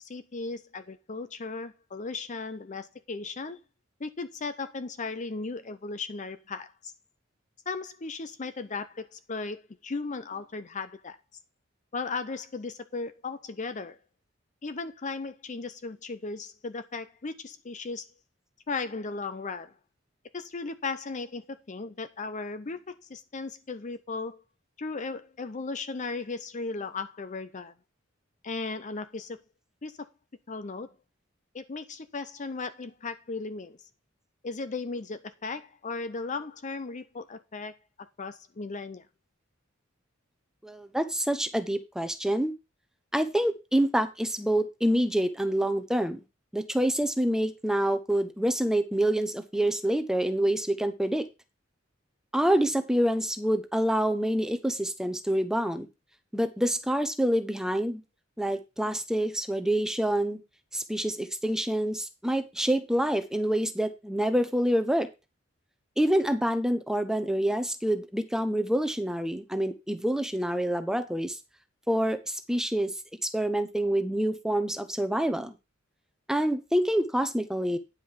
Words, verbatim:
cities, agriculture, pollution, domestication, they could set off entirely new evolutionary paths. Some species might adapt to exploit human altered habitats, while others could disappear altogether. Even climate changes through triggers could affect which species thrive in the long run. It is really fascinating to think that our brief existence could ripple through e- evolutionary history long after we're gone. And on a physio- philosophical note, it makes you question what impact really means. Is it the immediate effect or the long term ripple effect across millennia? Well, that's such a deep question. I think impact is both immediate and long term. The choices we make now could resonate millions of years later in ways we can predict. Our disappearance would allow many ecosystems to rebound, but the scars we leave behind, like plastics, radiation, species extinctions, might shape life in ways that never fully revert. Even abandoned urban areas could become revolutionary, I mean, evolutionary laboratories for species experimenting with new forms of survival. And thinking cosmically,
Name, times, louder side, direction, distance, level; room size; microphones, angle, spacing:
voice 1, 0.0-3.6 4.0-6.9 7.7-11.2 11.9-14.0 14.6-18.1 18.7-19.7 20.3-24.4 24.8-27.7 28.4-29.4 29.8-30.1 30.5-30.9 31.5-33.8 34.4-39.1, left 4 dB, 40° left, 0.6 m, -36 dB
voice 2, 40.6-42.5 43.1-46.2 46.5-51.2 52.3-55.9 56.3-58.0 58.4-60.4 60.7-65.1 66.0-71.4 71.9-72.9 73.2-75.5 76.3-77.8, right 1 dB, 5° right, 0.9 m, -27 dB
9.7 x 5.4 x 5.6 m
head